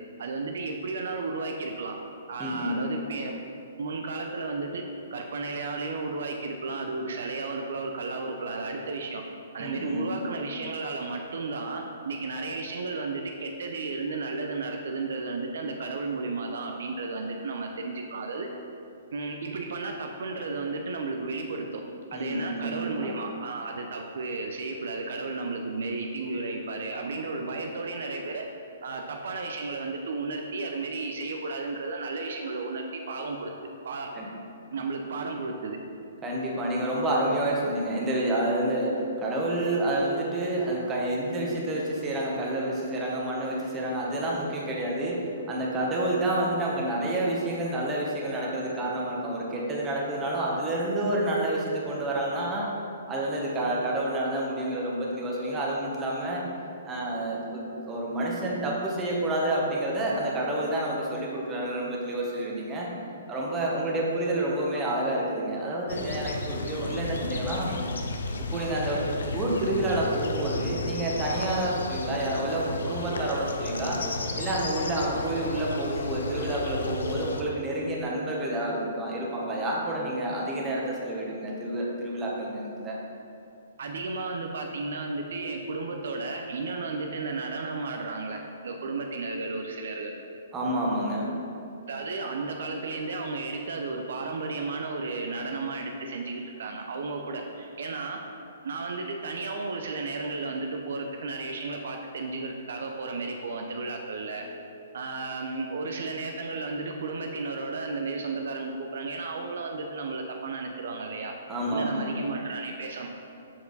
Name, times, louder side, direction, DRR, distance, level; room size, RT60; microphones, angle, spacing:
voice 1, 0.2-2.0 2.3-3.4 3.8-4.8 5.1-9.2 9.5-18.5 19.1-21.8 22.1-28.5 28.8-33.5 33.8-34.1 34.7-35.8 83.8-90.1 91.9-98.2 98.6-104.5 104.9-111.3 111.7-113.1, right 3 dB, 70° right, 2 dB, 0.6 m, -33 dB
voice 2, 2.4-2.9 9.6-10.1 22.1-23.2 34.1-34.3 36.2-45.2 45.5-52.7 53.1-56.4 56.8-62.9 63.3-67.8 68.5-74.0 74.4-83.0 90.5-91.3 111.5-112.1, right 1 dB, 20° right, -3 dB, 1.3 m, -29 dB
sound 1, 65.9-77.4, left 2 dB, 80° left, 0.6 m, -33 dB
7.3 x 4.6 x 4.1 m, 2.6 s
hypercardioid pair, 135°, 0 cm